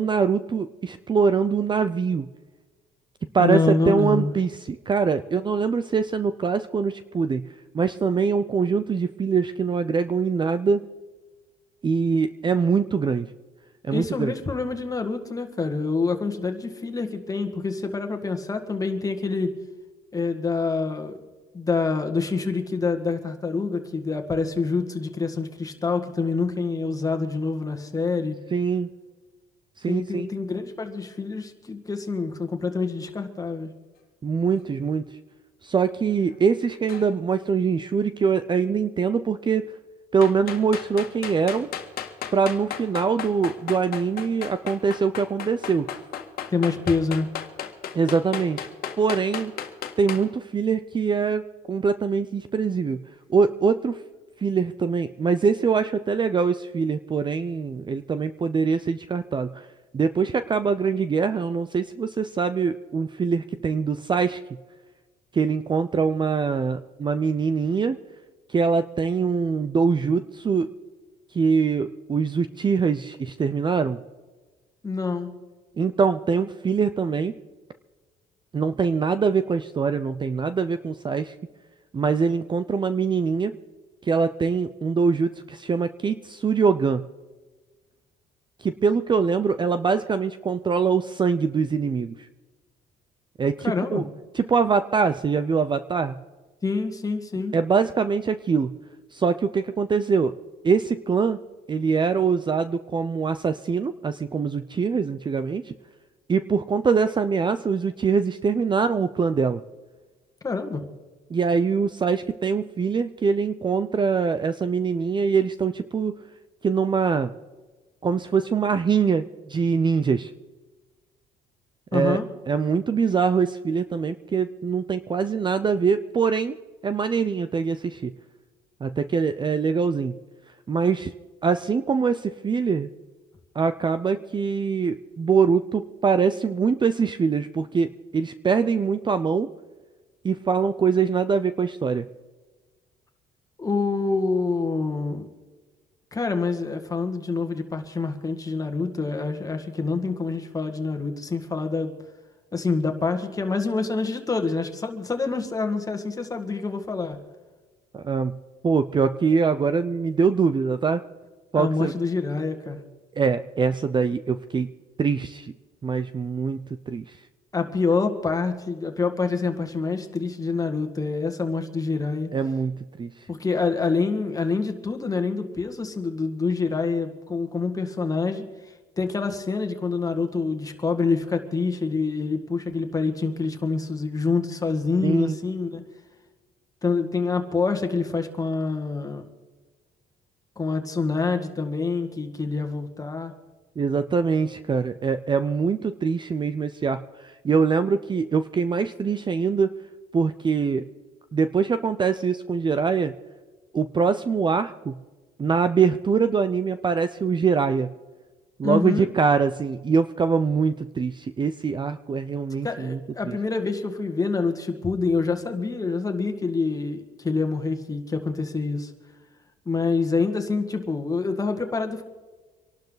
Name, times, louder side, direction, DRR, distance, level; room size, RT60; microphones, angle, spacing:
voice 1, 0.0-2.3 3.3-7.5 7.7-10.8 11.8-13.3 13.8-14.3 28.5-28.9 29.8-30.3 34.2-35.0 35.6-39.7 40.1-41.7 42.3-46.0 47.9-48.7 49.0-49.6 50.0-53.0 53.3-54.0 54.4-59.7 59.9-64.4 65.3-68.0 68.5-70.7 71.3-74.0 75.8-77.3 78.5-81.3 81.9-83.5 84.0-87.1 88.6-92.3 93.4-94.0 94.3-96.1 97.5-98.7 99.1-100.3 100.6-101.4 101.7-105.7 106.3-109.6 111.3-116.2 116.6-117.3 118.0-120.3 121.9-122.2 122.5-126.6 126.8-128.1 128.8-130.1 130.7-131.1 131.4-132.9 133.5-139.5 140.2-142.1 157.9-158.4 158.6-161.0 161.5-161.9 163.2-164.7 165.0-165.5 165.8-167.2 172.3-173.1 185.0-185.4 193.8-199.7 200.1-200.8 201.3-203.1 203.7-204.9 205.4-207.9 208.6-213.0 213.3-213.4, right 5 dB, 25° right, 13 dB, 0.6 m, -23 dB
voice 2, 3.4-4.3 13.9-19.5 20.1-21.2 21.5-28.4 29.9-33.7 46.5-47.3 74.8-75.3 93.6-94.0 96.6-97.6 110.4-110.8 121.9-122.3 143.6-145.3 146.1-151.9 152.5-157.2 161.5-162.8 167.5-172.3 173.3-178.4 179.0-185.8 186.8-189.3 190.6-193.3 208.6-209.1 212.6-218.9 219.7-222.0, left 4 dB, 20° left, 5 dB, 1.9 m, -26 dB
sound 1, 36.9-37.1 40.2-50.2, left 9 dB, 65° left, 1.7 m, -34 dB
25.5 x 12.0 x 4.0 m, 1.3 s
cardioid pair, 110°, 17 cm